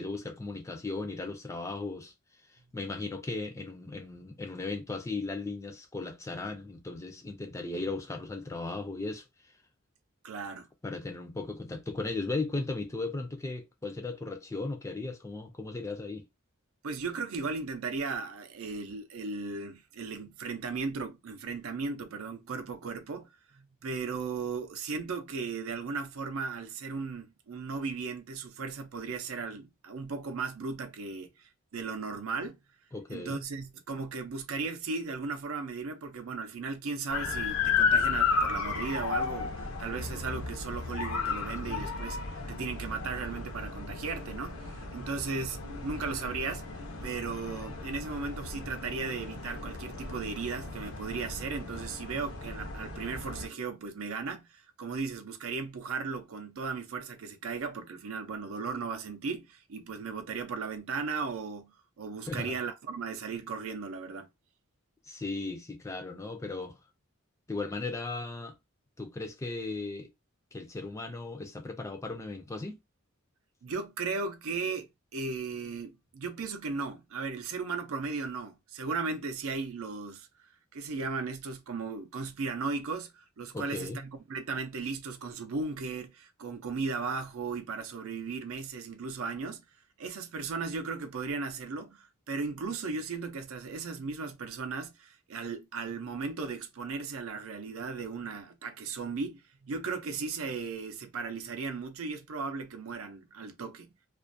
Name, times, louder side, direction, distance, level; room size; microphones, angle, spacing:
voice 1, 0.0-2.1 2.5-9.3 10.8-16.2 32.9-33.4 62.3-62.6 65.0-66.8 67.5-68.6 69.0-70.1 70.5-72.8 83.5-84.0, left 3 dB, 15° left, 0.3 m, -36 dB
voice 2, 10.2-10.7 16.8-32.6 33.1-64.3 73.6-80.3 80.7-89.6 90.0-103.9, right 4 dB, 80° right, 0.5 m, -36 dB
sound 1, 37.1-53.5, left 5 dB, 80° left, 0.6 m, -34 dB
2.4 x 2.1 x 2.5 m
head